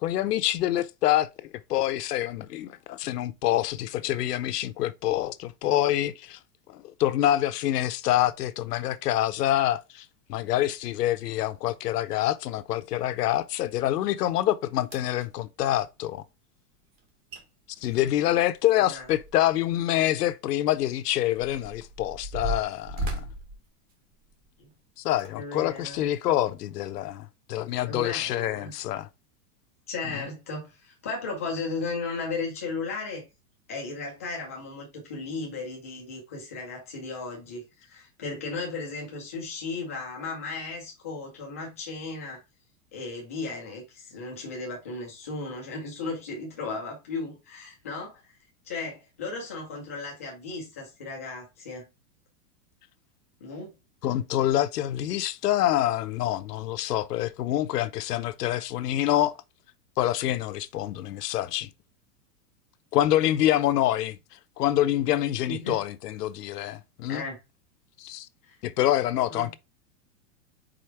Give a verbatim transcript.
con gli amici dell'estate, che poi, sai, andavi in vacanza in un posto, ti facevi gli amici in quel posto, poi quando tornavi a fine estate, tornavi a casa, magari scrivevi a un qualche ragazzo, una qualche ragazza, ed era l'unico modo per mantenere in contatto. Scrivevi la lettera e Eh, aspettavi un mese prima di ricevere una risposta. Sai, ho è ancora questi vero. ricordi della, della mia Non è adolescenza. Mm. certo. Poi a proposito di non avere il cellulare, eh, in realtà eravamo molto più liberi di, di questi ragazzi di oggi, perché noi per esempio si usciva, mamma esco, torno a cena e via, e non ci vedeva più nessuno, cioè nessuno ci ritrovava più, no? Cioè, loro sono controllati a vista, sti ragazzi, eh. No? Controllati a vista? No, non lo so, perché comunque anche se hanno il telefonino, poi alla fine non rispondono ai messaggi. Quando li inviamo noi, quando li inviano i genitori, intendo dire, mm? Eh, Che però era noto no. anche.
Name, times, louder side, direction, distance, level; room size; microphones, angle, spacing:
voice 1, 0.0-6.4 6.7-16.2 17.8-23.3 25.0-29.1 54.0-59.4 60.0-61.7 62.9-64.2 64.6-67.2 68.0-68.3 68.6-69.6, left 13 dB, 85° left, 0.8 m, -26 dB
sound 1, 14.4-14.5 14.8-15.3 17.0-17.1 17.3-17.4 17.8-19.6 19.9-20.0 20.7-24.5 25.1-25.3 25.9-26.0, right 1 dB, 20° right, 1.0 m, -36 dB
voice 2, 18.0-18.4 18.8-19.1 24.6-24.7 25.3-26.1 27.8-28.7 29.9-33.2 33.7-42.4 42.9-48.3 48.6-51.9 53.4-53.7 65.5-65.8 67.1-67.4 68.4-68.6 69.3-69.5, left 3 dB, 10° left, 0.3 m, -35 dB
5.1 x 4.3 x 4.4 m
supercardioid pair, 170°, 46 cm